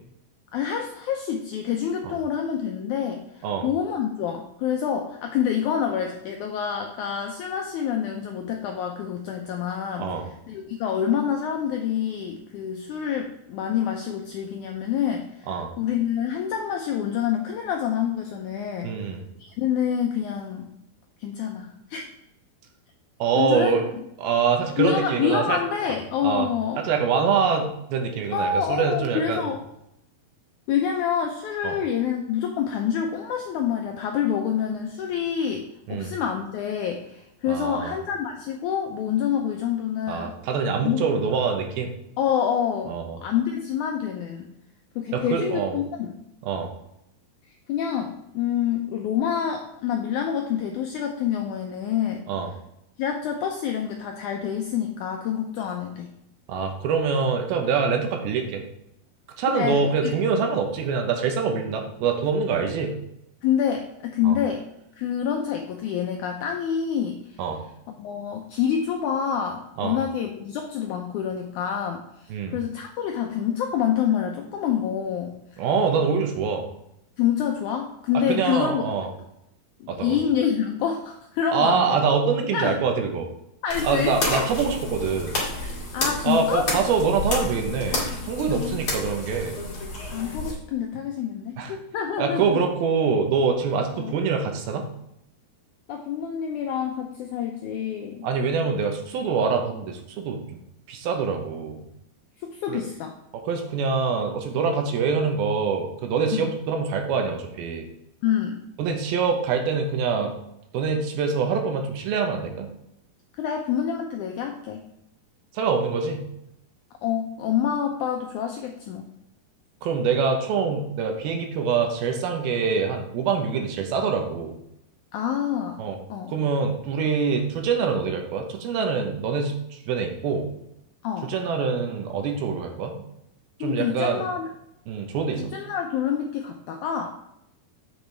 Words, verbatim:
아니 할, 할 수 있지. 대중교통으로 어. 하면 되는데 어. 너무 안 좋아. 그래서 아 근데 이거 하나 말해줄게. 너가 아까 술 마시면 운전 못할까봐 그 걱정했잖아. 어. 근데 여기가 얼마나 사람들이 그 술을 많이 마시고 즐기냐면은 어. 우리는 한 잔 마시고 운전하면 큰일 나잖아 한국에서는. 음. 얘네는 그냥 괜찮아. 운전해? 어, 아, 사실 그런 위험한 느낌이구나. 살, 위험한데 어, 어. 살짝 약간 완화된 어, 느낌이구나. 약간 술에는 좀 어, 약간, 그래서 왜냐면 술을 어, 얘는 무조건 반주를 꼭 마신단 말이야. 밥을 먹으면은 술이 음, 없으면 안 돼. 그래서 한 아, 잔 마시고 뭐 운전하고 이 정도는 아, 다들 그냥 너무 암묵적으로 좋아. 넘어가는 느낌? 어, 어, 어, 안 되지만 되는. 그렇게 야, 그, 어, 대중교통은 어, 그냥 음 로마나 밀라노 같은 대도시 같은 경우에는 어. 지하철, 버스 이런 게 다 잘 돼 있으니까 그건 걱정 안 해도 돼. 아, 그러면 일단 내가 렌터카 빌릴게. 그 차는 너 그래. 그냥 종류는 상관없지. 그냥 나 제일 싼 거 빌린다. 너 나 돈 없는 거 알지? 근데 어, 근데 그런 차 있거든. 얘네가 땅이 어, 어 길이 좁아. 어, 워낙에 유적지도 많고 이러니까 음. 그래서 차들이 다 경차가 많단 말이야. 조그만 거. 어, 난 오히려 좋아. 경차 좋아? 아, 근데 그냥, 그런 거 어, 어떤 거? 이 인 이런 거 그런 거 안 아, 아, 돼. 나 어떤 느낌인지 알 것 같아, 그거. 아, 나, 알지? 나 타보고 싶었거든. 아 아, 그거 진짜? 가서 너랑 타면 되겠네. 한국에는 없으니까 그런 게. 안 타고 싶은데 타게 생겼네. 야, 그거 그렇고, 너 지금 아직도 부모님이랑 같이 사나? 나 부모님이랑 같이 살지. 아니, 왜냐면 내가 숙소도 알아봤는데 숙소도 좀 비싸더라고. 숙소 그래, 비싸. 어, 그래서 그냥 어차피 너랑 같이 여행하는 거, 그 너네 응, 지역도 한번 갈 거 아니야, 어차피. 응. 너네 지역 갈 때는 그냥 너네 집에서 하룻밤만 좀 실내하면 안 될까? 그래, 부모님한테 얘기할게. 상관없는 거지? 어, 엄마 아빠도 좋아하시겠지 뭐. 그럼 내가 총, 내가 비행기표가 제일 싼 게 한 오 박 육 일이 제일 싸더라고. 아, 어, 어, 그러면 우리 둘째 날은 어디 갈 거야? 첫째 날은 너네 집 주변에 있고, 둘째 어. 날은 어디 쪽으로 갈 거야? 그럼 좀 둘째 약간, 날, 음, 좋은 데 있어. 둘째 날 돌로미티 갔다가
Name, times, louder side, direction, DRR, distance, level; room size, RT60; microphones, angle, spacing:
voice 1, 0.5-10.1 10.5-18.9 19.4-20.7 21.2-22.1 23.4-24.0 24.8-26.9 28.3-29.6 30.7-40.4 40.8-41.0 42.2-42.9 43.2-44.5 45.0-46.2 47.7-52.3 53.0-56.1 59.5-60.1 63.4-64.6 65.0-67.4 68.0-75.6 77.2-78.8 79.8-82.0 82.5-82.7 83.6-84.2 85.9-86.7 88.6-88.8 90.1-92.6 94.0-94.2 95.9-98.3 102.5-103.2 106.3-106.5 108.2-108.6 113.4-114.8 117.0-119.1 125.1-125.8 126.1-126.4 131.0-131.3 133.6-134.5 135.4-137.1, left 8 dB, 85° left, 3 dB, 1.7 m, -27 dB
voice 2, 18.8-19.2 23.2-23.8 24.2-25.6 26.2-26.5 26.8-29.4 31.6-31.8 35.9-36.1 37.5-37.9 40.1-41.9 42.9-43.2 45.1-45.8 46.4-46.7 52.3-52.5 56.5-58.6 59.4-62.9 64.2-64.4 67.4-67.6 69.8-70.0 72.3-72.6 75.6-76.6 78.1-79.1 79.9-80.2 81.5-83.3 83.8-85.4 86.2-89.6 91.6-91.7 92.2-94.9 98.2-100.4 100.9-101.8 102.7-102.8 103.3-107.9 108.8-110.3 110.7-112.7 115.5-116.2 119.8-124.5 125.8-126.0 126.3-130.5 131.3-133.0 133.6-134.2 134.9-135.5, right 5 dB, 85° right, 4 dB, 3.0 m, -25 dB
sound 1, 83.7-90.5, left 2 dB, 30° left, 2.3 m, -30 dB
8.1 x 7.2 x 3.4 m, 0.80 s
omnidirectional pair, 4.3 m